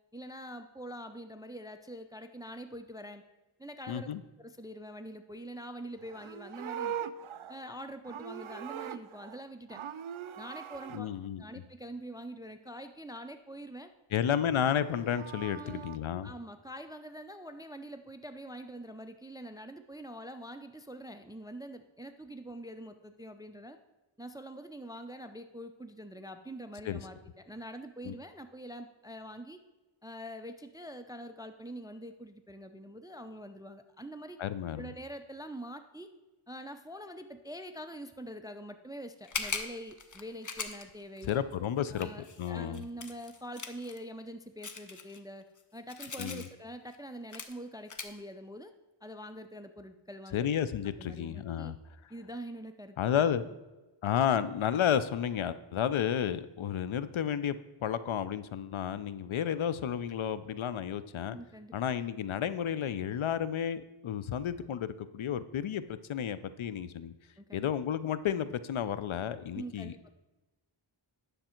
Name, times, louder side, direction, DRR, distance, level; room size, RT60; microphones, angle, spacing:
voice 1, 0.1-3.2 3.6-4.1 4.4-7.1 7.5-9.8 10.4-11.1 11.4-13.9 15.5-15.9 16.2-23.8 24.2-29.6 30.0-34.4 34.8-36.1 36.5-41.4 41.9-45.4 45.7-48.7 49.0-50.5 50.8-51.7 52.1-53.2 54.0-54.2 61.3-61.7 67.4-67.7 69.5-70.1, right 1 dB, 10° right, 8 dB, 0.4 m, -45 dB
voice 2, 3.9-4.2 10.9-11.6 14.1-16.3 26.8-27.0 28.0-28.1 34.4-34.9 41.3-42.1 42.4-42.8 46.2-46.5 50.3-51.8 53.0-53.4 54.0-61.4 61.7-67.1 67.5-70.1, left 9 dB, 70° left, 14 dB, 0.6 m, -32 dB
Livestock farm animals working animals, 6.0-9.4 9.7-11.0 14.8-16.0, right 9 dB, 70° right, 0.6 m, -41 dB
sound 1, 39.2-44.0 44.6-46.5 46.9-47.0 47.3-47.5 47.9-48.1, left 4 dB, 40° left, 0.8 m, -40 dB
9.9 x 6.6 x 4.4 m, 1.1 s
wide cardioid pair, 90°, 50 cm